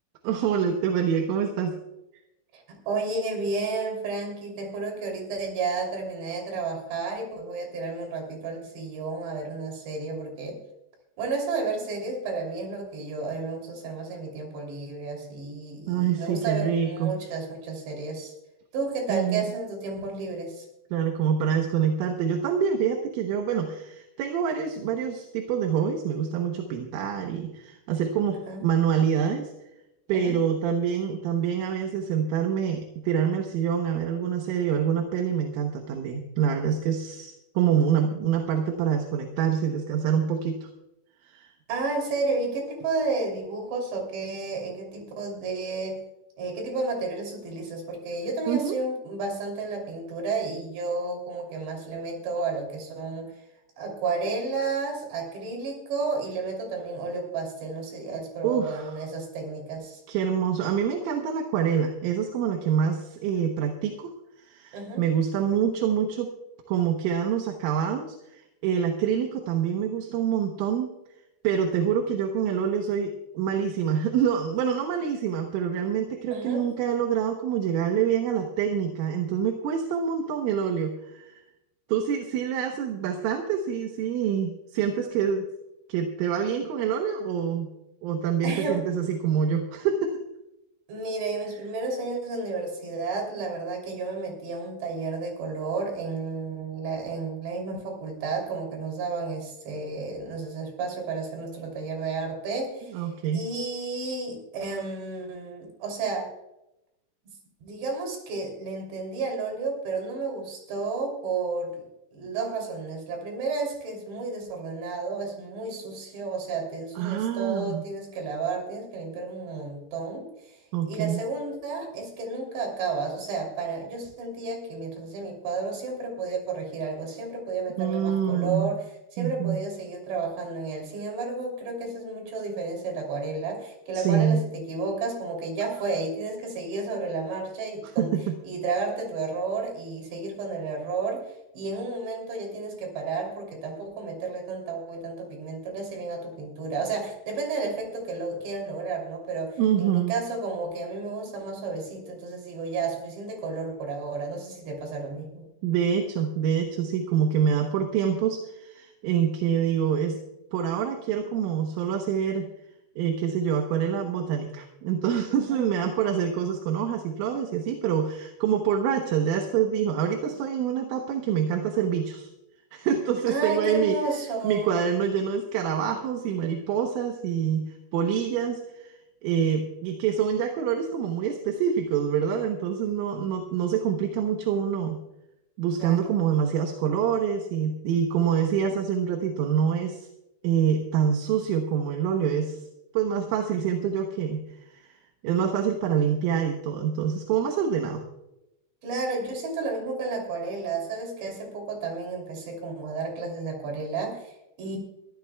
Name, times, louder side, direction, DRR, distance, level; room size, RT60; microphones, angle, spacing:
voice 1, 0.2-1.8 15.9-17.2 19.1-19.5 20.9-29.5 30.1-40.7 41.3-41.5 48.5-48.8 58.4-58.9 60.1-64.1 64.4-66.3 66.7-70.9 71.4-81.4 81.9-85.4 85.9-87.7 88.0-90.2 102.9-103.4 117.0-117.8 120.7-121.2 127.8-128.7 129.2-129.6 134.0-134.4 138.0-138.3 149.6-150.2 155.6-160.2 160.5-162.5 163.0-172.3 172.7-174.0 174.4-185.0 185.6-190.1 190.4-192.6 192.9-194.4 194.7-194.9 195.2-198.0, right 8 dB, 80° right, 3 dB, 3.6 m, -26 dB
voice 2, 2.5-10.6 11.2-18.3 18.7-20.7 28.3-28.7 30.1-30.4 41.7-46.0 46.4-53.4 53.8-60.0 64.7-65.0 76.3-76.6 88.4-88.8 90.9-106.3 107.2-111.9 112.1-120.6 120.9-138.1 138.4-155.4 165.4-165.6 173.3-174.8 185.8-186.2 198.8-204.8, right 4 dB, 60° right, 2 dB, 5.2 m, -32 dB
22.5 x 15.0 x 2.3 m, 0.90 s
omnidirectional pair, 5.7 m